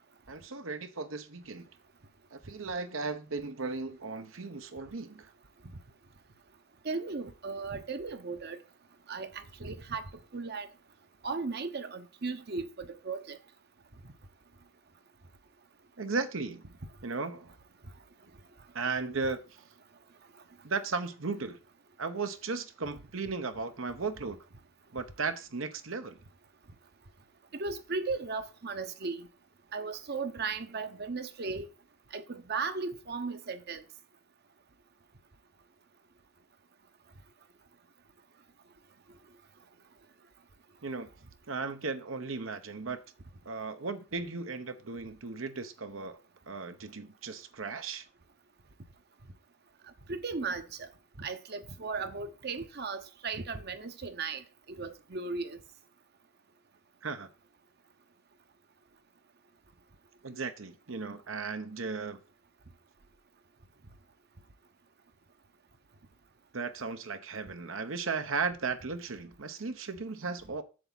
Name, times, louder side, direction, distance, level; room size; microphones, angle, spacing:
voice 1, 0.3-1.7 2.3-5.3 16.0-16.8 17.0-17.5 18.7-19.4 20.6-21.6 22.0-24.4 24.9-26.2 40.8-41.1 41.5-43.0 43.4-46.2 46.5-48.1 57.0-57.3 60.2-62.2 66.5-70.6, right 4 dB, 80° right, 1.0 m, -36 dB
voice 2, 6.8-8.6 9.1-10.1 10.3-10.7 11.2-13.4 27.5-29.3 29.7-31.7 32.1-33.8 50.1-50.9 51.2-54.4 54.7-55.6, right 4 dB, 55° right, 0.9 m, -36 dB
7.7 x 7.0 x 4.0 m
head